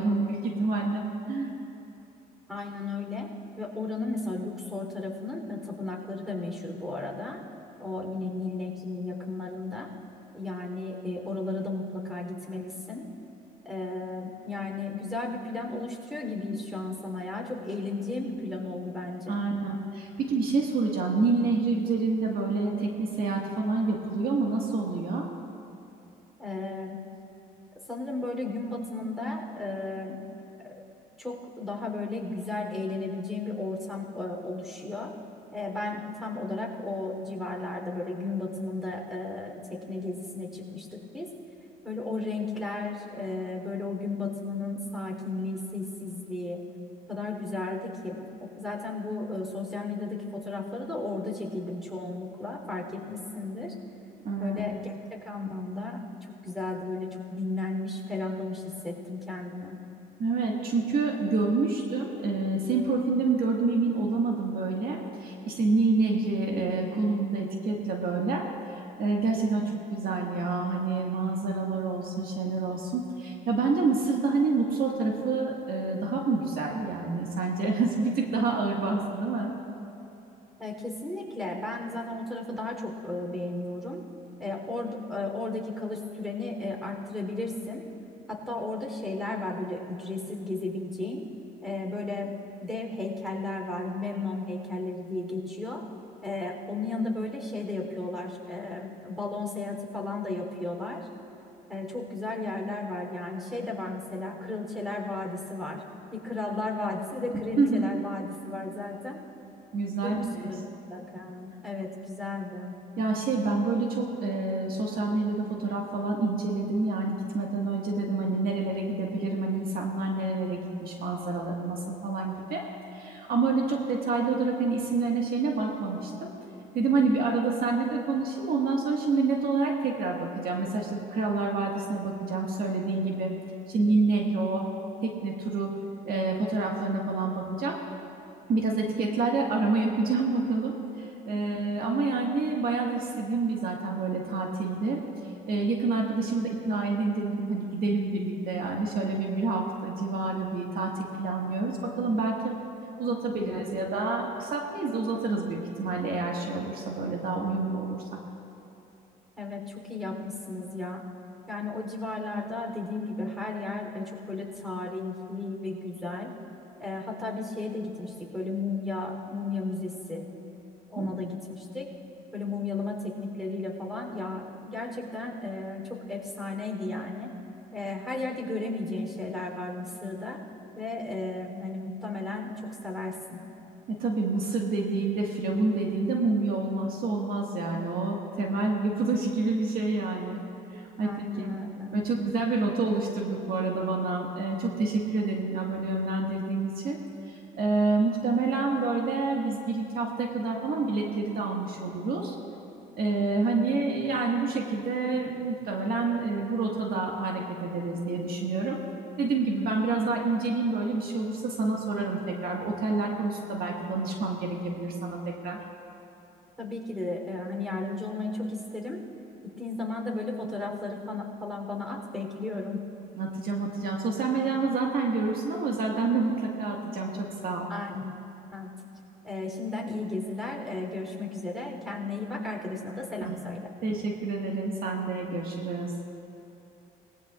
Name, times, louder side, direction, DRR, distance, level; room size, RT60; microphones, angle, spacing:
voice 1, 0.0-1.5 19.3-25.3 54.2-54.7 60.2-79.5 107.6-107.8 109.7-110.5 113.0-122.6 122.9-126.3 126.7-133.3 133.7-134.6 135.0-135.7 136.1-137.8 138.5-145.0 145.5-152.5 153.0-158.2 171.0-171.1 183.9-190.4 190.7-191.1 191.4-191.5 191.9-197.0 197.3-202.4 203.0-208.8 209.2-215.6 223.2-227.7 233.2-233.4 233.8-235.9, right 3 dB, 60° right, 0 dB, 1.8 m, -28 dB
voice 2, 2.5-3.3 3.6-7.4 7.8-9.9 10.3-13.1 13.7-19.4 26.4-27.0 27.9-30.2 30.6-30.7 31.2-35.1 35.5-41.3 41.8-46.6 47.1-53.8 54.4-54.9 55.3-56.0 56.4-59.8 80.6-84.0 84.4-87.8 88.3-91.2 91.6-92.3 92.6-95.8 96.2-101.1 101.7-105.8 106.1-109.2 110.0-112.8 153.1-153.8 159.4-161.0 161.5-166.3 166.8-170.3 170.9-171.9 172.3-177.3 177.7-180.4 180.8-183.4 191.0-192.0 216.6-219.0 219.4-222.8 227.7-228.1 228.5-228.7 229.2-233.7, left 3 dB, ahead, 0 dB, 3.5 m, -34 dB
26.0 x 19.5 x 2.5 m, 2.9 s
cardioid pair, 110°, 17 cm